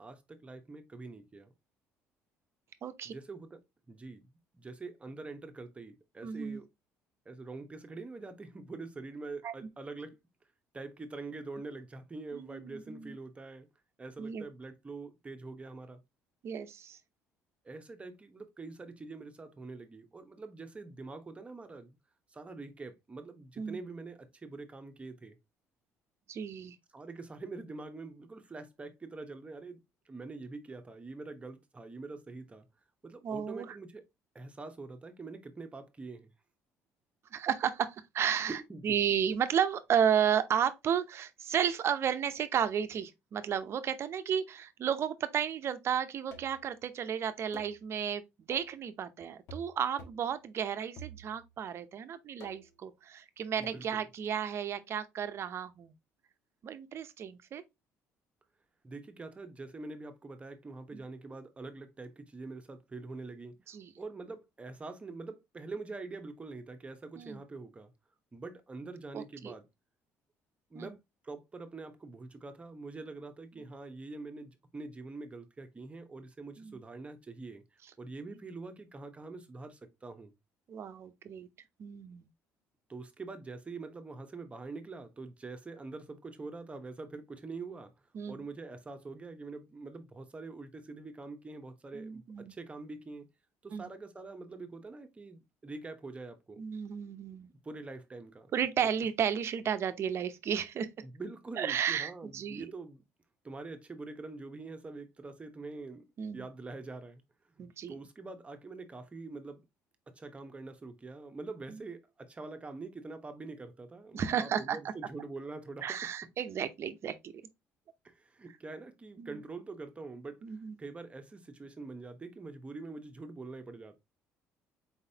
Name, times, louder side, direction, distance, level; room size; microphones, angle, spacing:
voice 1, 0.0-1.5 3.0-3.6 3.9-4.3 4.5-6.7 7.2-10.2 10.7-13.7 14.0-16.0 17.6-22.0 22.3-25.4 26.9-29.8 30.1-32.6 33.0-34.0 34.3-36.3 38.4-39.0 53.6-54.1 58.8-63.6 64.0-67.9 68.3-69.6 70.7-71.0 71.2-80.3 82.9-87.9 88.3-93.3 93.6-96.6 97.6-98.5 98.8-98.9 101.0-103.0 103.4-106.0 106.3-107.2 107.6-109.6 110.2-116.0 118.0-120.4 120.8-124.0, right 3 dB, 20° right, 0.9 m, -45 dB
voice 2, 2.8-3.1 6.2-6.6 9.4-9.5 12.3-13.1 14.2-14.5 16.4-17.0 23.6-23.8 26.3-26.8 33.2-33.8 37.3-38.6 38.8-48.2 48.5-55.9 56.6-57.6 63.7-63.9 67.2-67.4 69.1-69.5 70.7-70.9 76.6-76.8 80.7-81.5 81.8-82.2 88.1-88.4 91.9-92.5 93.7-93.9 96.6-97.5 98.5-100.9 101.6-102.7 106.2-106.5 107.6-108.0 114.1-114.8 115.8-117.3 119.2-119.3 120.4-120.7, right 8 dB, 50° right, 0.7 m, -33 dB
sound 1, 46.3-46.7 47.5-47.8 48.5-48.8 49.5-49.7 50.0-50.3 51.0-51.5 52.4-52.8 53.6-53.9, right 1 dB, 70° left, 1.2 m, -49 dB
4.3 x 4.0 x 2.8 m
cardioid pair, 95°, 5 cm